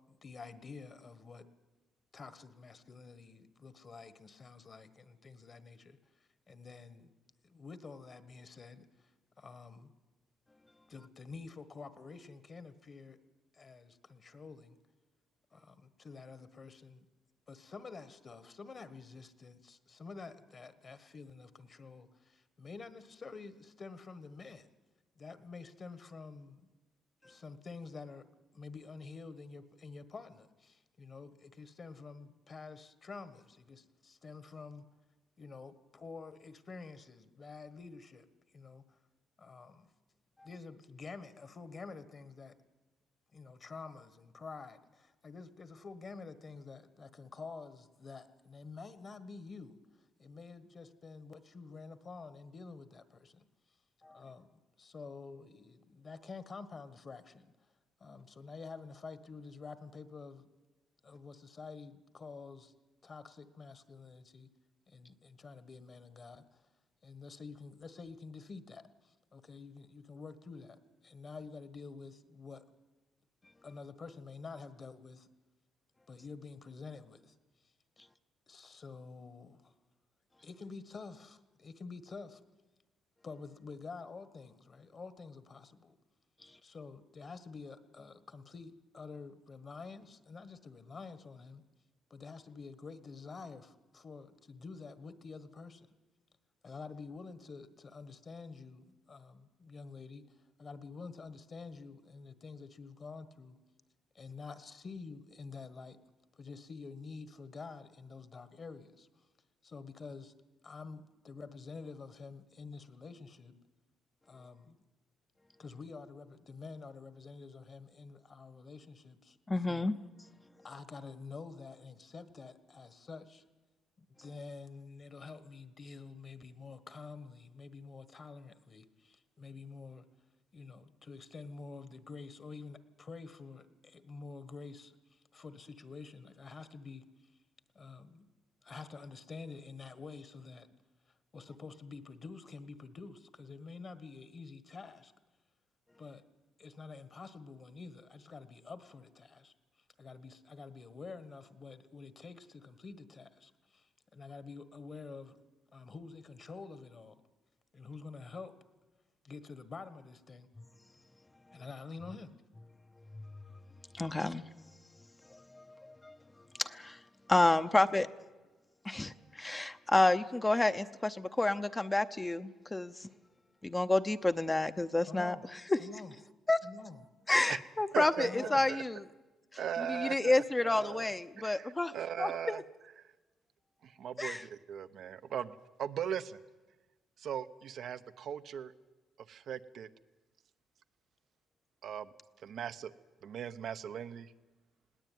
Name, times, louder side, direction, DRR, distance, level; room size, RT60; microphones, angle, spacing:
voice 1, 0.0-1.5 2.1-7.1 7.4-9.1 9.4-9.9 10.9-13.2 13.5-14.8 15.5-17.1 17.5-24.7 25.1-26.7 27.2-28.3 28.5-34.8 35.4-38.3 38.5-39.0 39.4-39.9 40.4-42.5 43.3-49.8 50.2-53.4 54.1-57.5 58.0-60.5 61.0-62.7 63.0-64.5 64.9-66.7 67.0-72.6 73.6-75.3 76.1-77.3 77.6-77.7 78.5-79.7 80.4-82.4 83.2-86.0 86.6-91.6 92.1-95.9 96.6-103.6 104.1-106.0 106.3-109.3 109.6-110.3 110.6-113.5 114.3-114.8 115.6-119.9 120.6-123.5 124.0-130.1 130.5-137.3 137.7-138.3 138.6-140.7 141.1-145.1 146.0-146.2 146.6-149.5 150.0-155.4 155.7-157.2 157.7-158.6 159.2-160.5 161.5-162.4 175.1-175.4 175.8-176.1 176.6-177.0 178.2-178.8, left 4 dB, 40° left, 13 dB, 1.5 m, -49 dB
voice 2, 119.5-119.9 163.1-163.3 163.9-164.4 165.3-166.2 166.6-167.0 167.3-168.1 168.8-173.1 173.6-175.4 175.7-175.8 176.5-176.6 177.3-179.0 179.9-182.6 184.2-184.4, left 2 dB, 15° left, 10 dB, 0.8 m, -30 dB
voice 3, 177.9-178.8 179.6-182.6 183.8-185.5 185.8-186.4 187.2-188.7 189.3-189.9 191.8-192.1 192.4-192.9 193.2-194.3, right 9 dB, 65° right, 12 dB, 0.9 m, -39 dB
20.0 x 17.5 x 9.4 m, 1.2 s
cardioid pair, 90°, 0 cm